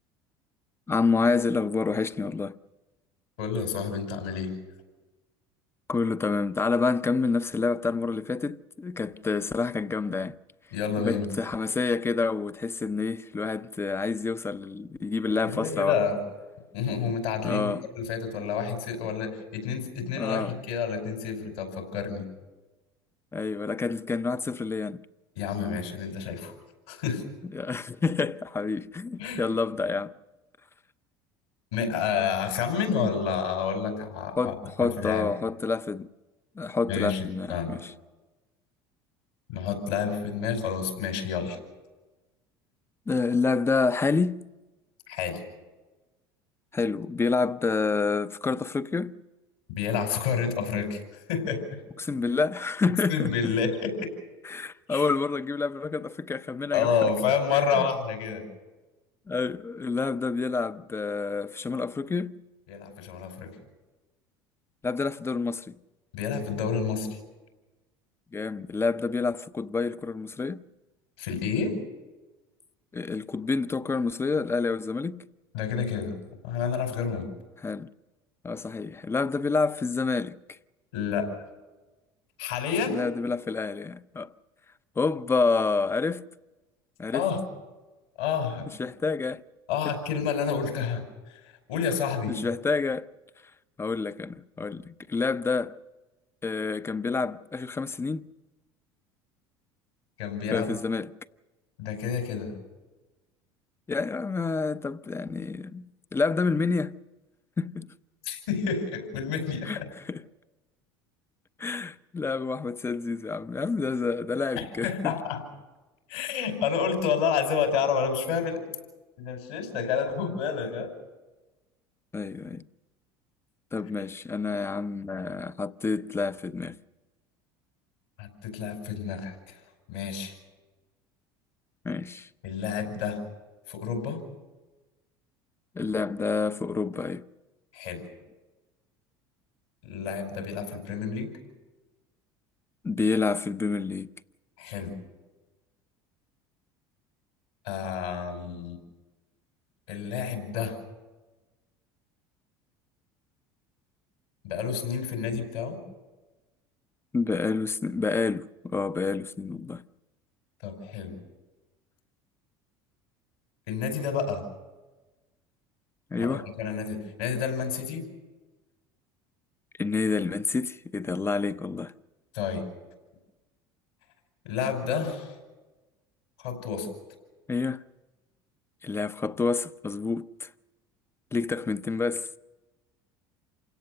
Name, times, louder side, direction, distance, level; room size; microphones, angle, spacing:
voice 1, 0.9-2.6 5.9-10.4 11.0-16.0 17.4-17.8 20.0-20.5 23.3-25.0 27.5-30.1 34.4-36.1 36.6-37.9 43.1-44.4 46.7-49.2 52.0-53.5 54.4-57.1 57.5-57.8 59.3-62.3 64.8-65.8 68.3-70.6 72.9-75.2 77.6-77.9 78.4-80.6 82.9-84.3 85.0-86.3 87.0-87.3 88.8-89.4 89.8-89.9 92.3-93.1 93.8-95.8 96.4-98.3 100.5-101.1 103.9-107.0 107.6-107.9 109.6-110.2 111.6-115.2 122.1-122.6 123.7-126.8 131.8-132.3 135.7-137.3 142.8-144.1 157.1-159.8 166.1-166.5 169.8-171.9 177.5-177.8 178.8-180.5 181.3-182.3, left 4 dB, 20° left, 0.8 m, -28 dB
voice 2, 3.4-4.5 10.7-11.3 15.4-16.2 16.7-22.3 25.4-26.5 26.9-27.2 29.2-29.4 31.7-34.6 34.8-35.3 36.9-37.8 39.5-41.6 45.1-45.4 49.7-51.8 53.1-54.1 54.9-55.1 56.7-58.5 62.7-63.6 66.1-67.2 71.2-71.8 75.5-76.2 76.4-77.3 80.9-81.3 82.4-83.1 87.1-87.4 88.2-88.7 89.7-91.0 91.7-92.4 100.2-100.7 101.8-102.5 108.3-109.9 114.6-115.4 116.1-118.6 119.2-120.9 128.2-129.6 129.9-130.4 132.4-133.2 133.7-134.2 137.7-138.1 139.8-141.3 144.6-144.9 147.7-148.8 149.9-150.8 154.4-155.8 160.6-161.1 163.7-164.4 166.2-168.1 172.3-172.7 174.5-175.3 176.4-176.9, left 6 dB, 75° left, 5.3 m, -29 dB
28.0 x 17.5 x 6.9 m
hypercardioid pair, 70°, 12 cm